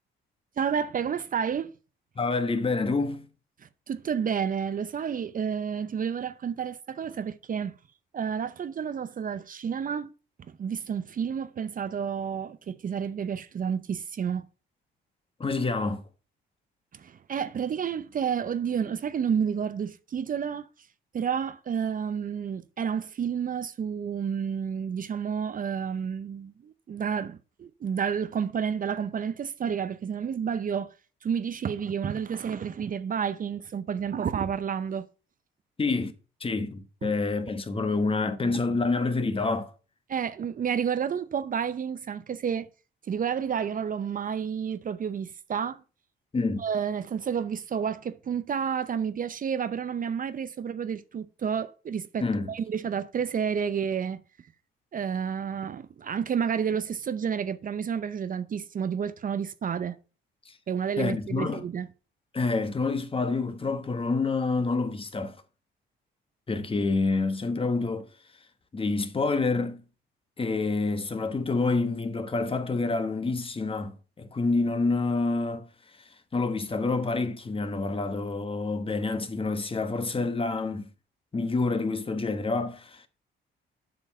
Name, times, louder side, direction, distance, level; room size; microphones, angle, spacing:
voice 1, 0.6-1.7 3.9-7.7 8.1-10.1 10.6-14.4 16.9-20.7 21.1-30.9 31.2-35.1 37.0-37.1 40.1-42.7 43.1-45.8 46.6-54.2 54.9-60.0 60.7-61.9, right 7 dB, 45° right, 0.7 m, -30 dB
voice 2, 2.2-3.3 15.4-16.0 35.8-36.1 36.4-39.7 46.3-46.6 52.2-52.5 60.5-60.6 61.0-61.6 62.3-65.3 66.5-68.1 68.7-69.8 70.4-75.7 76.3-80.9 81.3-83.1, left 3 dB, 25° left, 1.2 m, -27 dB
7.9 x 5.3 x 5.6 m
cardioid pair, 90°, 20 cm